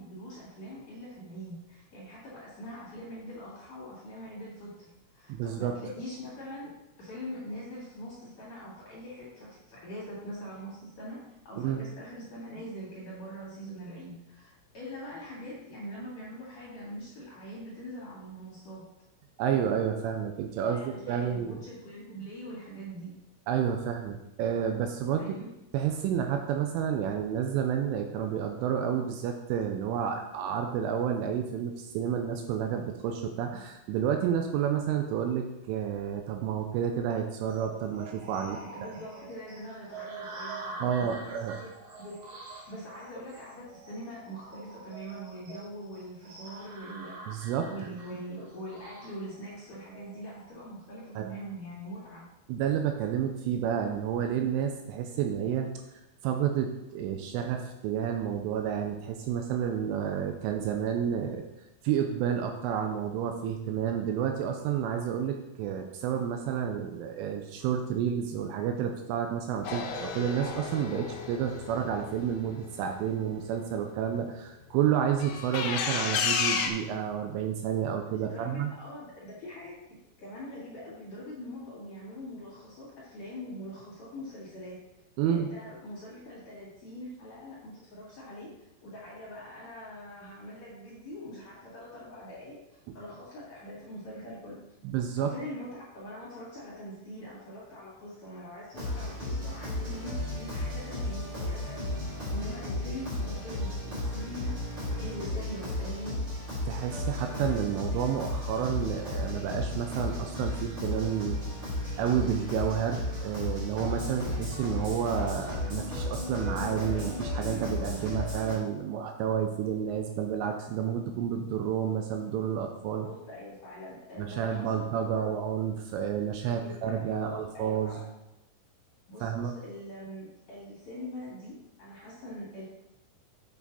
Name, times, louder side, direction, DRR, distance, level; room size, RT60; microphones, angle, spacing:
voice 1, 0.0-6.7 7.0-18.9 20.6-23.2 25.2-25.5 38.4-41.7 42.0-42.2 42.7-52.3 78.1-79.8 80.2-84.8 85.3-88.5 88.8-94.6 95.2-106.2 123.0-125.3 126.5-128.0 129.1-132.6, equal, 45° left, -7 dB, 2.8 m, -43 dB
voice 2, 5.3-5.7 11.6-11.8 19.4-21.6 23.5-25.4 25.7-38.6 40.8-41.6 47.3-47.7 51.2-51.3 52.5-55.7 56.2-61.4 61.8-78.7 85.2-85.5 92.9-93.0 94.8-95.3 106.7-111.4 112.0-123.1 124.2-128.0 129.2-129.5, right 8 dB, 80° right, 4 dB, 3.0 m, -30 dB
sound 1, 37.5-50.5, right 3 dB, 60° right, 2.5 m, -46 dB
sound 2, 69.6-73.4 75.2-76.7, left 6 dB, 80° left, 3.2 m, -32 dB
sound 3, 98.7-118.5, left 1 dB, 20° right, 3.2 m, -34 dB
8.5 x 6.7 x 4.1 m, 0.92 s
omnidirectional pair, 5.9 m